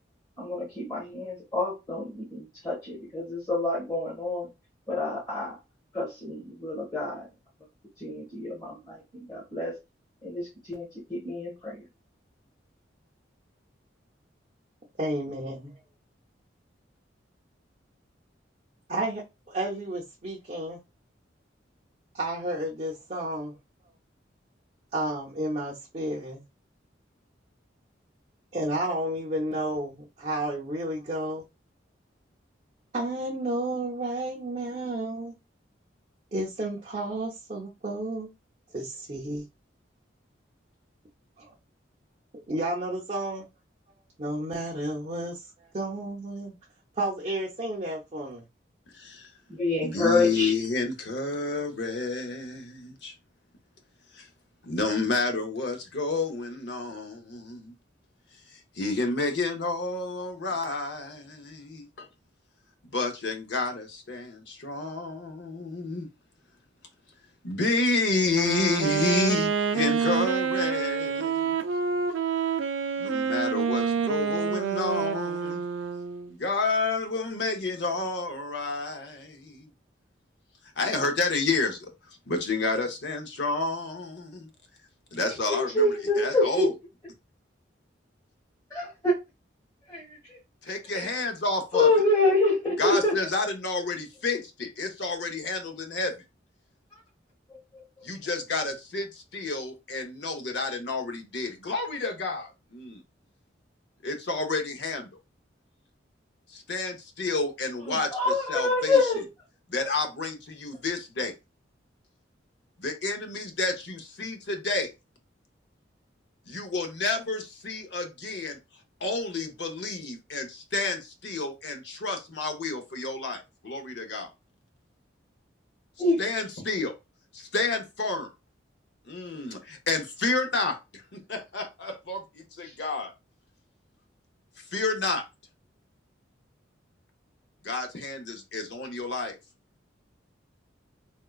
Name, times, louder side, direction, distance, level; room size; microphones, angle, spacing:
voice 1, 0.4-4.5 4.9-5.6 5.9-7.3 8.0-9.7 10.2-11.7 49.5-50.5 85.5-86.7 88.7-89.1 89.9-90.4 90.9-91.2 91.7-93.1 107.9-109.2 126.0-126.2, left 2 dB, 20° left, 1.2 m, -27 dB
voice 2, 15.0-15.7 18.9-19.2 19.5-20.8 22.1-23.5 24.9-26.4 28.5-31.4 32.9-35.3 36.3-38.3 38.7-39.5 41.4-41.5 42.5-43.4 44.2-45.4 45.7-46.5 47.0-48.4, right 1 dB, 35° right, 0.5 m, -31 dB
voice 3, 48.9-49.3 49.8-53.1 54.1-54.3 54.6-57.7 58.5-62.1 62.8-66.1 67.4-71.6 73.0-75.6 76.3-79.7 80.8-84.5 85.1-86.7 90.6-91.9 92.8-96.2 98.0-103.0 104.0-105.1 106.5-109.2 109.7-111.3 112.8-114.9 116.5-118.6 119.0-124.3 126.2-126.9 127.3-128.3 129.1-133.1 134.7-135.2 137.6-139.4, left 3 dB, 65° left, 0.7 m, -30 dB
Wind instrument woodwind instrument, 68.2-76.3, right 6 dB, 90° right, 0.4 m, -28 dB
3.5 x 2.2 x 2.3 m
head